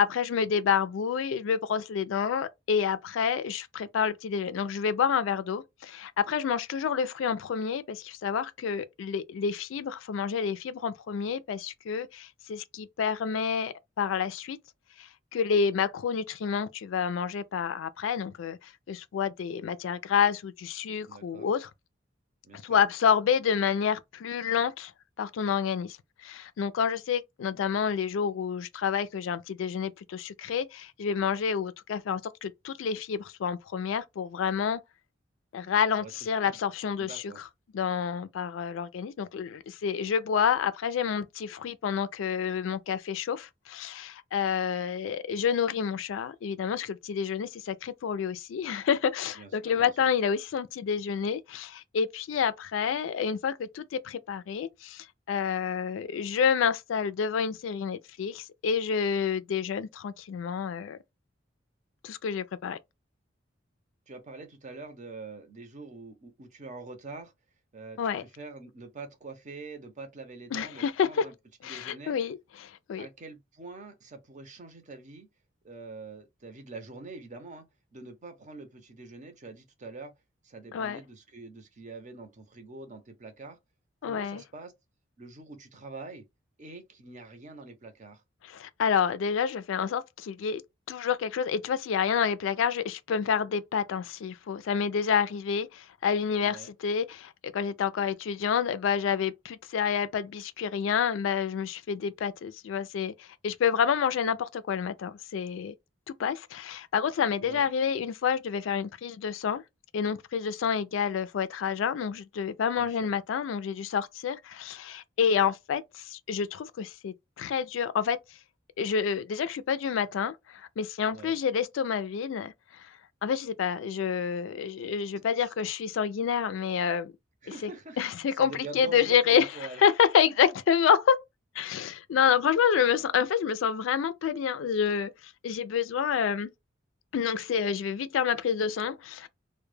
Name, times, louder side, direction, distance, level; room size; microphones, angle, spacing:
voice 1, 0.0-14.6 15.0-21.7 22.5-24.9 25.2-34.8 35.5-37.3 37.7-61.0 62.0-62.8 68.0-68.2 70.5-71.2 71.6-73.1 80.7-81.0 84.0-84.4 88.5-90.6 90.9-105.7 106.1-109.6 109.9-118.2 118.8-123.0 123.2-127.1 127.6-127.7 128.0-129.5 129.8-131.2 131.6-136.5 137.1-139.3, left 7 dB, 85° left, 0.3 m, -28 dB
voice 2, 21.0-21.5 22.4-22.8 36.0-36.1 36.4-36.6 37.0-37.4 49.4-50.1 64.1-67.3 67.7-71.3 71.6-72.2 73.0-75.3 75.6-77.7 77.9-80.1 80.4-83.6 84.0-84.7 85.2-86.2 86.6-88.2 96.4-96.7 107.4-107.7 112.7-113.1 121.1-121.4 125.4-125.5 127.4-128.0 128.3-129.9 130.2-130.3, right 3 dB, 40° right, 0.6 m, -44 dB
2.2 x 2.1 x 3.1 m
head